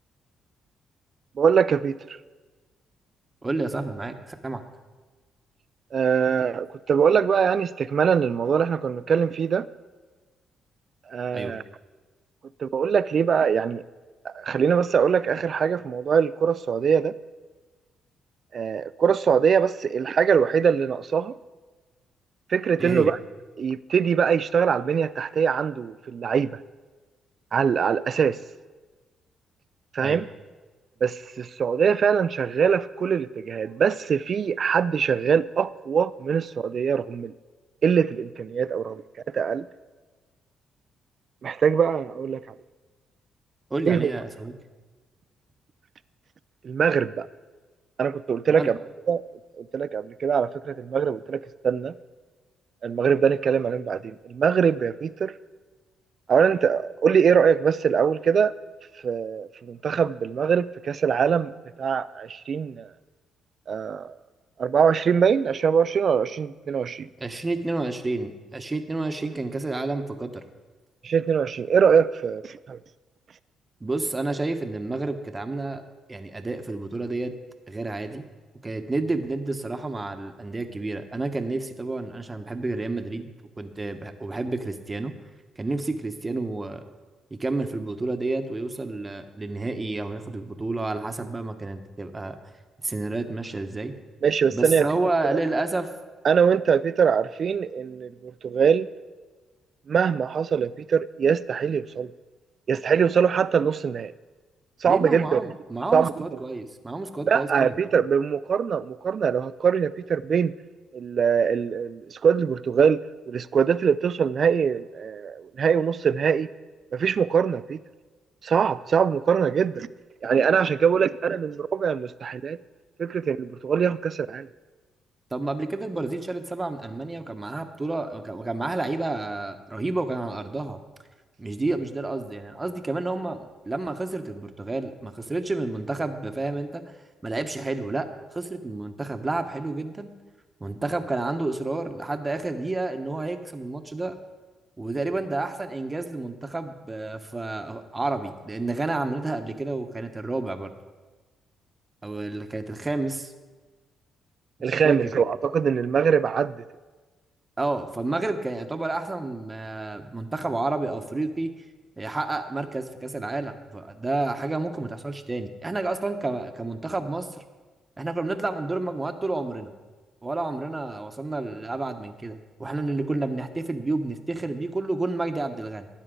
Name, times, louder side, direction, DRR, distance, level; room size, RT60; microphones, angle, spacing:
voice 1, 1.4-2.2 5.9-9.7 11.1-11.6 12.6-13.8 14.2-17.1 18.5-21.4 22.5-23.2 23.6-26.6 27.5-28.4 29.9-30.3 31.0-37.3 37.8-39.0 39.3-39.7 41.4-42.4 43.9-44.1 46.6-47.3 48.0-48.8 49.1-49.2 49.6-51.9 52.8-55.3 56.3-58.5 59.0-61.5 61.8-62.9 63.7-64.1 64.6-67.1 71.0-72.8 94.2-94.9 95.3-95.4 96.2-98.9 99.9-102.1 102.7-104.1 104.8-105.4 105.9-106.4 107.2-110.5 110.9-113.0 113.3-116.5 116.9-117.8 118.4-119.9 120.2-122.6 123.0-124.5 154.6-156.6, right 7 dB, 50° right, 17 dB, 0.3 m, -23 dB
voice 2, 3.4-4.6 11.3-11.5 22.8-23.1 30.0-30.2 43.7-44.5 48.6-48.7 67.2-70.4 73.8-75.8 76.1-77.3 77.7-78.2 78.6-83.3 83.6-85.1 85.6-86.8 87.3-92.4 92.8-93.9 94.5-95.9 104.8-107.7 125.3-130.8 131.4-136.8 137.2-140.1 140.6-144.2 144.8-150.7 152.0-153.3 154.6-155.3 157.6-161.5 162.0-167.3 168.0-169.7 170.2-175.9, right 2 dB, 20° right, 8 dB, 0.9 m, -30 dB
12.5 x 9.4 x 3.8 m, 1.3 s
cardioid pair, 90°, 0 cm